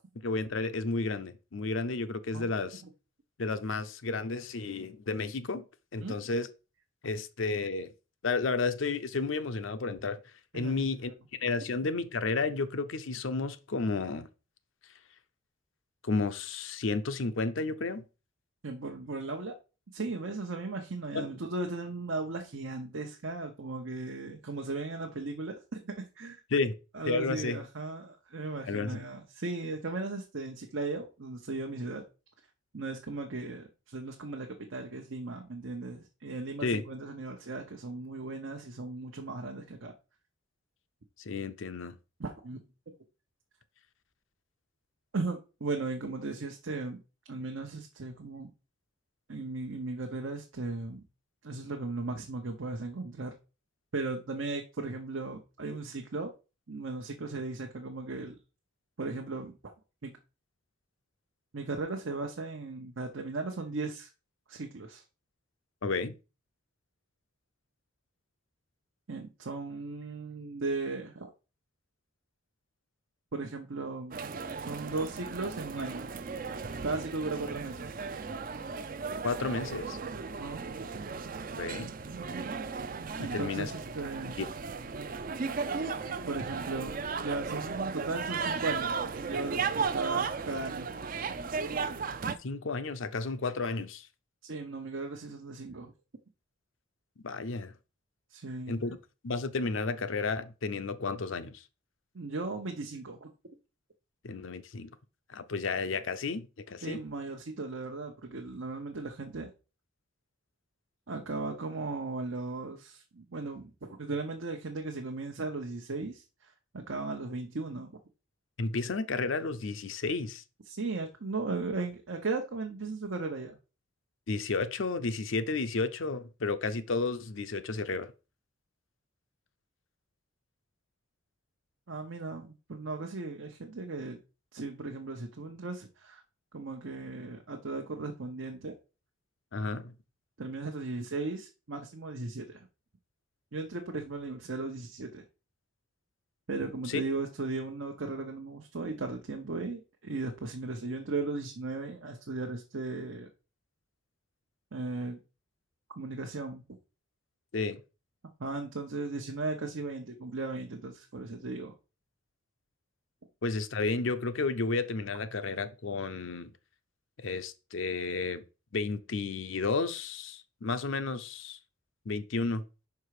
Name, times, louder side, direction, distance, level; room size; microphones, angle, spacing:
voice 1, 0.2-2.8 3.4-5.7 5.9-6.5 7.0-7.9 8.2-10.2 10.5-11.1 11.4-14.3 16.0-18.0 21.1-21.3 26.5-26.7 27.1-27.6 28.7-29.0 36.6-36.8 41.3-42.0 65.8-66.2 79.2-80.0 81.6-81.9 83.3-83.7 84.4-84.5 92.4-94.1 97.2-97.7 98.7-99.0 99.2-101.6 104.2-104.9 105.3-107.0 118.6-120.4 124.3-128.1 139.5-139.9 146.9-147.0 157.5-157.8 163.4-166.5 167.2-168.4 168.7-171.6 172.1-172.6, left 3 dB, 70° left, 0.6 m, -32 dB
voice 2, 10.5-10.9 18.6-19.5 19.9-26.4 26.9-32.0 32.7-39.9 42.2-42.6 45.1-47.0 47.3-48.5 49.3-51.0 51.4-53.3 53.9-56.3 56.7-58.4 59.0-59.7 60.0-60.1 61.5-64.1 64.5-65.0 69.1-71.3 73.3-74.3 74.6-76.1 76.8-78.0 80.4-80.6 83.2-84.5 86.3-91.2 94.4-95.9 98.3-98.8 102.1-103.3 106.8-109.5 111.1-118.0 120.7-123.6 131.9-134.2 134.5-136.2 136.5-138.8 140.4-142.7 143.5-145.2 146.5-153.3 154.7-155.2 156.0-156.7 158.4-161.7, right 3 dB, 70° right, 0.8 m, -37 dB
sound 1, 74.1-92.4, right 5 dB, 45° right, 0.5 m, -35 dB
5.7 x 4.7 x 4.8 m
head